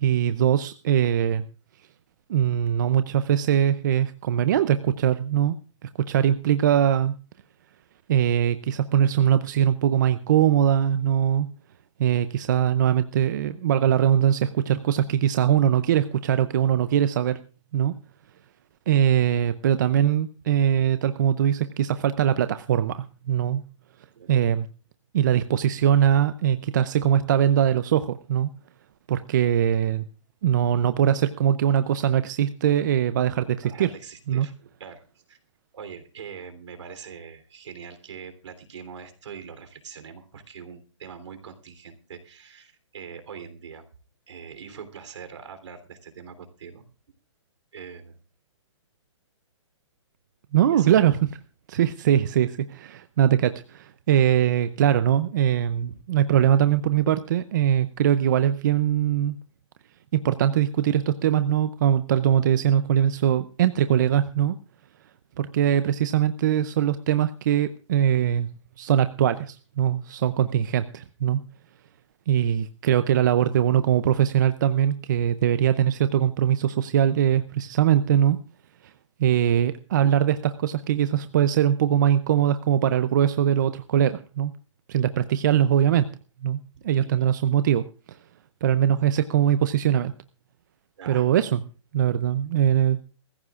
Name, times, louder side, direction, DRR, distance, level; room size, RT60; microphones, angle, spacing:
voice 1, 0.0-1.4 2.3-5.6 5.8-7.1 8.1-11.5 12.0-17.4 17.7-17.9 18.9-23.6 24.3-24.7 25.1-28.5 29.1-30.0 30.4-33.9 34.3-34.5 50.5-51.3 51.7-59.4 60.1-64.6 65.4-68.5 68.8-71.4 72.3-78.4 78.8-78.9 79.2-84.5 84.9-86.1 86.4-86.6 86.8-88.2 88.6-90.1 91.1-91.6 91.9-93.0, right 10 dB, 40° right, 12 dB, 0.6 m, -22 dB
voice 2, 33.6-35.4 35.7-43.8 44.3-46.8 47.7-48.2 50.7-50.9 87.0-87.2 91.0-91.3, right 6 dB, 65° right, 9 dB, 3.4 m, -43 dB
22.0 x 14.5 x 2.5 m, 0.36 s
hypercardioid pair, 165°, 16 cm